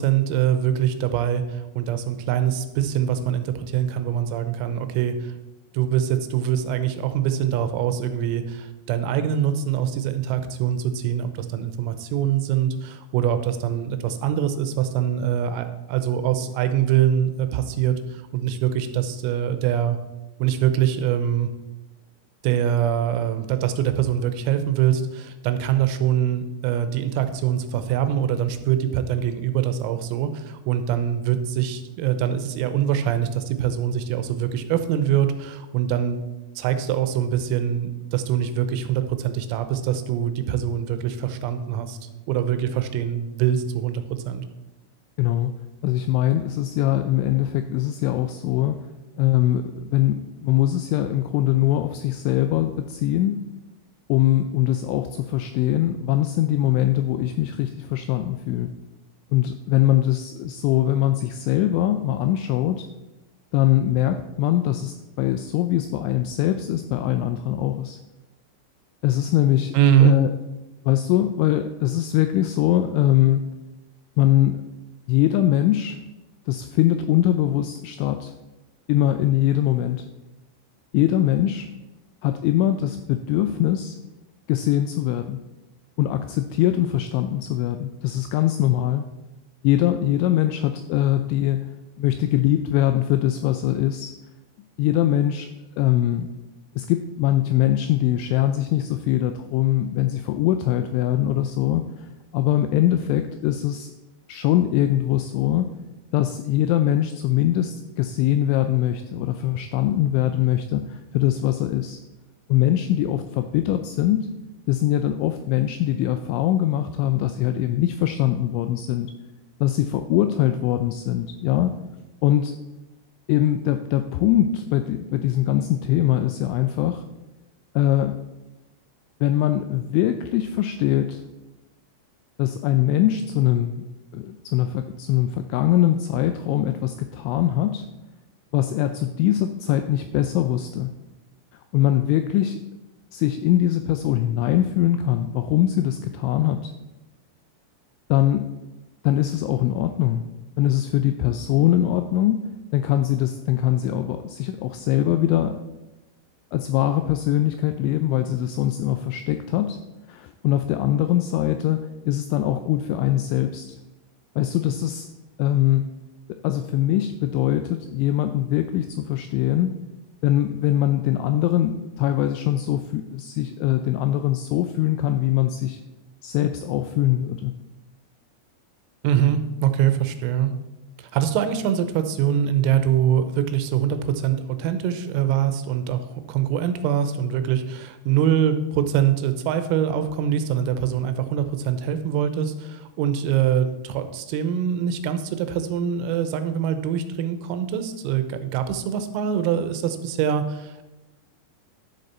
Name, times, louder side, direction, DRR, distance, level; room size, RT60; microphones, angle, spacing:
voice 1, 0.0-5.3 5.7-20.0 20.4-21.5 22.4-36.2 36.6-44.4 69.7-70.2 179.0-180.5 181.0-200.9, right 10 dB, 90° right, 9 dB, 3.5 m, -23 dB
voice 2, 45.2-45.5 45.8-48.9 49.2-53.4 54.1-58.7 59.3-62.9 63.5-68.0 69.0-70.3 70.8-73.5 74.2-74.6 75.1-76.0 76.5-78.3 78.9-80.1 80.9-81.7 82.2-84.0 84.5-85.4 86.0-89.1 89.6-91.7 92.0-94.1 94.8-95.5 95.8-96.3 96.8-103.9 104.3-105.7 106.1-112.0 112.5-114.3 114.7-119.1 119.6-121.7 122.2-122.5 123.3-127.1 127.8-128.2 129.2-131.2 132.4-133.9 134.1-137.9 138.5-140.9 141.7-142.6 143.1-146.7 148.1-148.5 149.0-150.2 150.6-152.4 152.7-155.6 156.5-159.8 160.1-161.8 162.1-163.7 164.4-165.1 165.4-165.9 166.3-169.8 170.2-175.8 176.2-177.5, left 12 dB, 85° left, 8 dB, 2.7 m, -22 dB
11.5 x 6.6 x 4.3 m, 1.0 s
omnidirectional pair, 5.9 m